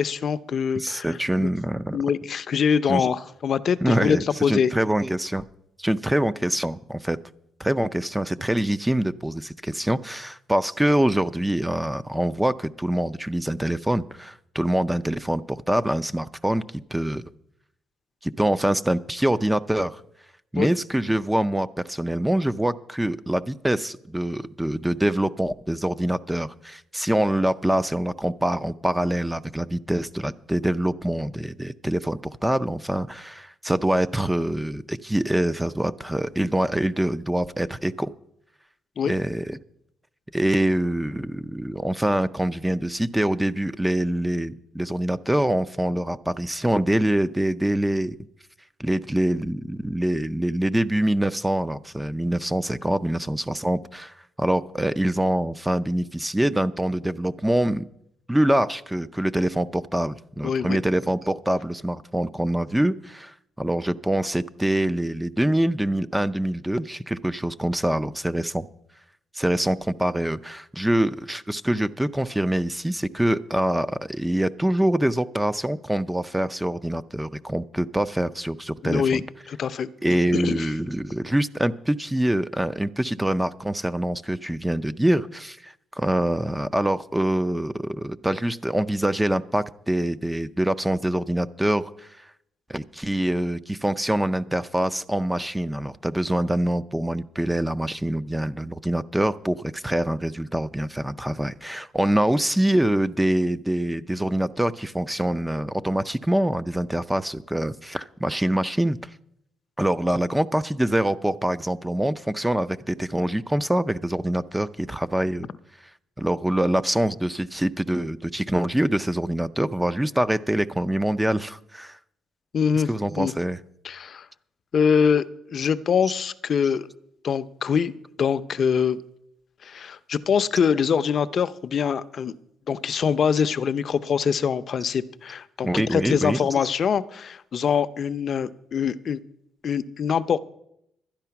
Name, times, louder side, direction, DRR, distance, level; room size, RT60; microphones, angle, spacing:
voice 1, 0.0-1.5 1.9-4.7 20.6-20.7 39.0-39.1 60.4-60.8 78.8-79.2 79.5-79.9 80.3-80.7 122.5-122.9 123.2-123.3 123.8-124.3 124.7-125.2 125.5-126.9 127.2-127.9 128.2-129.0 129.6-132.3 132.7-139.2 139.6-140.4, left 7 dB, 55° left, 13 dB, 0.5 m, -24 dB
voice 2, 0.8-2.0 2.9-3.1 3.8-5.4 5.8-7.2 7.6-16.6 16.9-17.2 18.2-20.0 20.5-38.1 39.1-39.6 40.3-48.2 48.8-57.8 58.3-68.7 69.3-79.2 80.0-92.2 92.7-109.0 109.8-115.5 116.2-122.0 122.9-123.6 135.6-136.7, right 1 dB, 10° right, 14 dB, 0.5 m, -25 dB
12.0 x 10.0 x 5.8 m, 0.77 s
cardioid pair, 90°, 0 cm